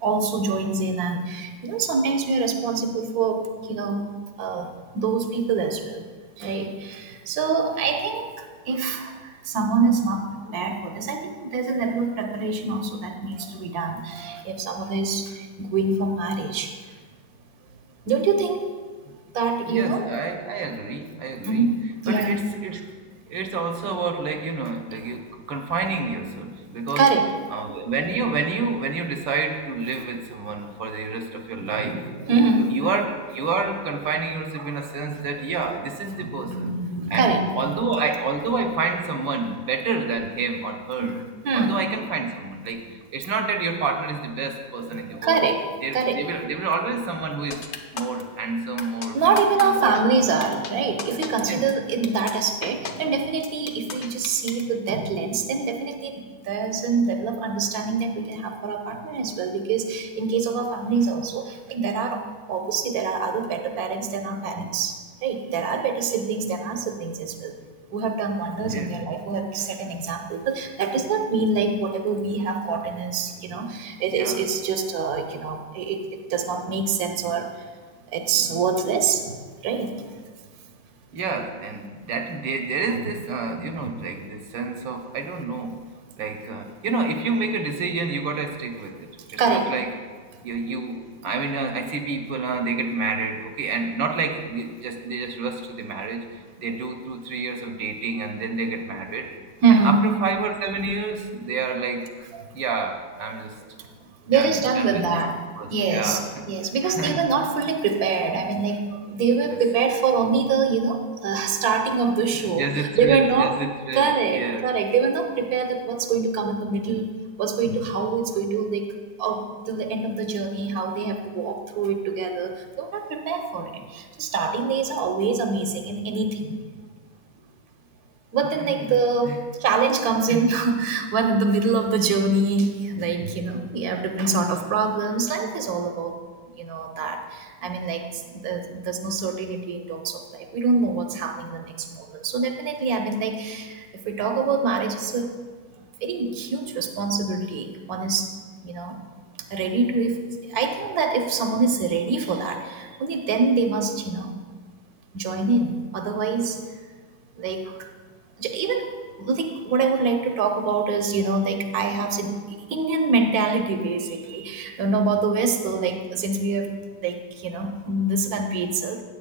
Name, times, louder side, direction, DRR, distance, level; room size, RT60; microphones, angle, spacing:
voice 1, 0.0-3.4 3.7-4.0 4.4-4.7 4.9-6.0 6.4-8.3 8.7-9.1 9.5-16.7 18.1-18.6 19.3-20.1 21.5-21.7 22.0-22.4 27.0-27.3 31.6-32.9 34.6-34.9 35.1-35.2 36.2-37.8 41.0-41.1 41.4-41.8 44.8-45.6 45.9-46.2 49.1-56.1 56.5-62.2 62.5-64.9 65.2-67.5 67.9-76.0 76.3-77.5 78.1-79.2 79.6-79.9 82.8-83.0 83.5-84.1 89.4-89.7 99.6-100.0 103.3-103.4 104.3-105.4 105.7-106.2 106.5-108.8 109.1-113.6 113.9-118.8 119.2-126.5 128.3-129.3 129.6-136.2 136.6-138.0 138.4-143.8 144.1-145.3 146.0-148.3 148.6-149.0 149.5-154.3 155.1-156.6 157.4-157.6 158.4-162.3 162.7-166.7 167.0-167.2 167.4-169.0, right 4 dB, 60° right, 4 dB, 1.2 m, -24 dB
voice 2, 19.7-21.7 22.1-22.8 23.3-27.0 27.5-32.0 32.5-36.8 37.1-41.2 41.5-45.4 45.8-47.6 47.9-50.0 51.4-51.7 68.7-68.9 74.1-74.5 81.1-85.8 86.2-89.9 90.4-99.3 99.7-102.1 102.5-103.6 104.3-105.2 105.6-106.2 106.8-107.2 109.4-109.6 112.6-114.7 128.4-129.0 129.3-129.4 130.3-130.5, right 4 dB, 75° right, 3 dB, 1.6 m, -28 dB
sound 1, 47.5-48.2 48.8-49.1 49.4-49.6 49.9-50.0 50.4-50.7 51.0-51.3 51.7-51.8 52.0-52.3 52.6-52.9 53.4-54.6, left 6 dB, 70° left, 0.6 m, -32 dB
17.0 x 8.1 x 2.2 m, 1.5 s
omnidirectional pair, 2.1 m